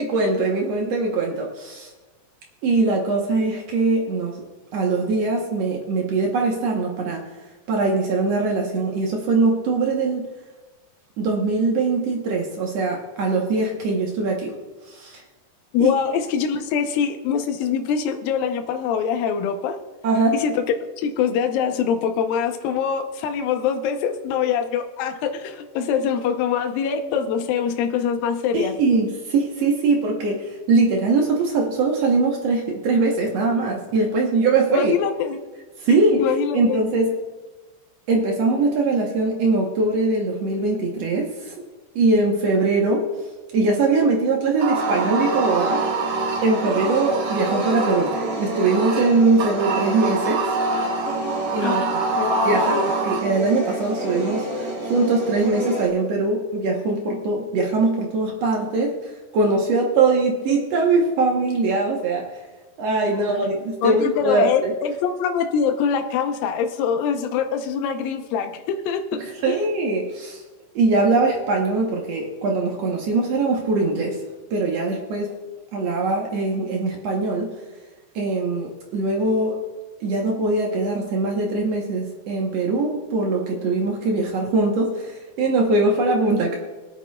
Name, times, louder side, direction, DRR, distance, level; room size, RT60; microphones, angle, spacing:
voice 1, 0.0-1.9 2.6-4.5 4.7-7.2 7.7-10.3 11.2-14.6 14.9-15.2 15.8-15.9 20.0-20.3 28.5-34.9 35.8-37.1 38.1-41.5 41.9-43.0 43.5-46.1 46.4-50.4 51.5-51.8 52.4-52.8 53.0-58.9 59.3-62.3 62.8-64.7 69.2-70.4 70.7-74.2 74.5-75.3 75.7-77.5 78.1-79.6 80.0-86.6, right 3 dB, 80° right, -1 dB, 1.4 m, -21 dB
voice 2, 15.7-19.8 20.3-20.6 21.0-28.7 34.7-35.4 36.2-36.8 51.6-52.9 63.1-63.5 63.8-69.2 69.5-69.6, left 7 dB, 75° left, 6 dB, 2.4 m, -24 dB
sound 1, 44.6-53.2, right 4 dB, 65° right, 1.7 m, -26 dB
sound 2, 44.7-55.9, right 2 dB, 25° right, 2.6 m, -29 dB
23.5 x 8.8 x 2.3 m, 1.2 s
omnidirectional pair, 4.6 m